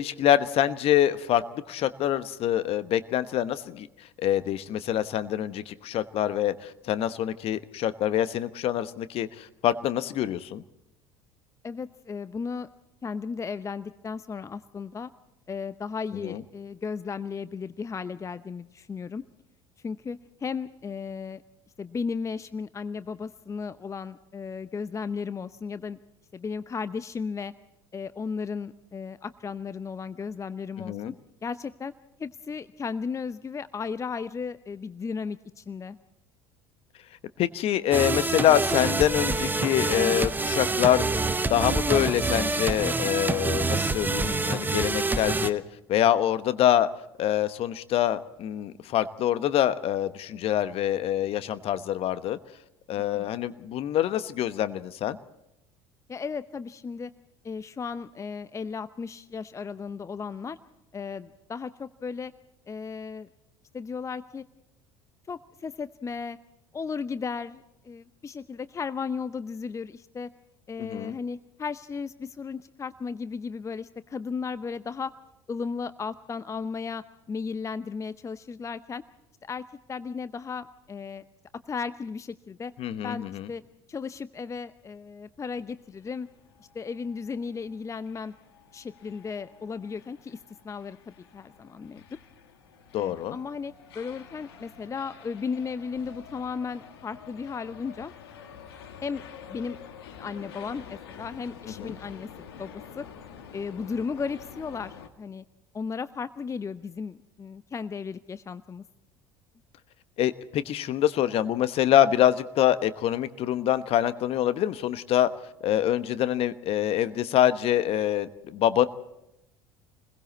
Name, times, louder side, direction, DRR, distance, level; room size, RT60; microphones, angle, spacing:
voice 1, 0.0-3.9 4.2-10.6 16.2-16.4 30.8-31.1 37.4-41.0 41.5-45.6 45.9-46.9 47.2-52.4 52.9-55.2 70.8-71.1 82.8-83.5 92.9-93.4 101.8-102.0 110.2-115.3 115.6-118.9, left 11 dB, 50° left, 13 dB, 1.1 m, -25 dB
voice 2, 11.6-12.7 13.0-15.1 15.5-19.2 19.8-21.4 21.8-26.0 26.3-27.5 27.9-31.1 31.4-31.9 32.2-36.0 56.1-57.1 57.4-60.6 60.9-62.3 62.7-63.3 63.7-64.4 65.3-66.4 66.7-70.3 70.7-75.1 75.5-79.0 79.4-81.2 81.7-82.7 83.0-83.6 83.9-86.3 86.6-88.3 88.7-90.4 90.6-92.0 93.0-98.1 99.0-99.2 99.5-99.8 100.1-102.3 102.6-102.7 103.0-103.1 103.5-105.4 105.7-108.8, left 5 dB, 25° left, 14 dB, 0.7 m, -35 dB
sound 1, 37.9-45.5, right 3 dB, 15° right, 1.0 m, -26 dB
sound 2, 85.7-105.1, left 7 dB, 70° left, 1.8 m, -48 dB
29.0 x 21.5 x 4.2 m, 0.86 s
figure-of-eight pair, 65°, 13 cm